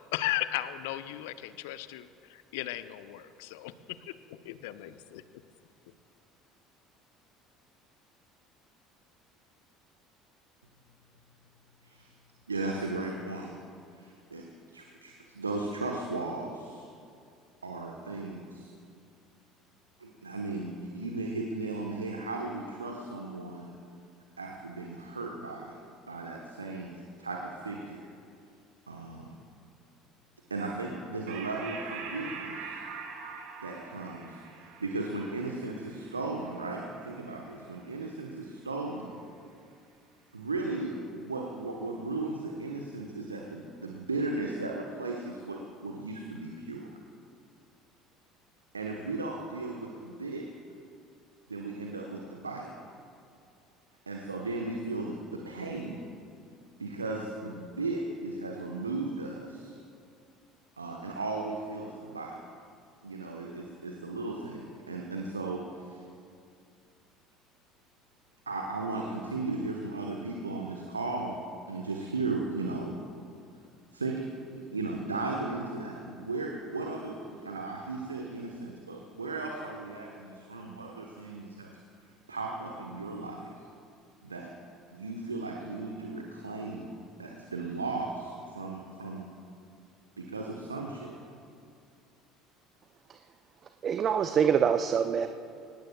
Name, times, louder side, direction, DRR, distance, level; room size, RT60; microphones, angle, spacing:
voice 1, 0.1-3.7 4.3-5.2, left 14 dB, 65° left, 13 dB, 0.7 m, -36 dB
voice 2, 12.5-13.5 13.9-14.4 14.7-16.9 17.6-18.7 20.0-23.7 24.4-25.7 26.1-26.9 27.2-28.0 28.9-29.4 30.5-32.8 33.6-39.1 40.3-46.9 48.7-50.5 51.5-52.7 54.1-56.0 56.8-59.8 60.8-62.3 63.0-66.0 68.5-71.4 71.7-72.9 73.9-74.2 74.6-81.7 82.3-83.6 84.2-84.5 84.9-86.9 87.2-89.3 90.2-91.1, right 3 dB, 85° right, 0 dB, 1.2 m, -36 dB
sound 1, 31.3-38.1, right 5 dB, 60° right, 2.8 m, -44 dB
voice 3, 93.8-95.3, right 7 dB, 40° right, 8 dB, 0.6 m, -25 dB
24.5 x 20.0 x 2.4 m, 2.4 s
figure-of-eight pair, 60°, 0 cm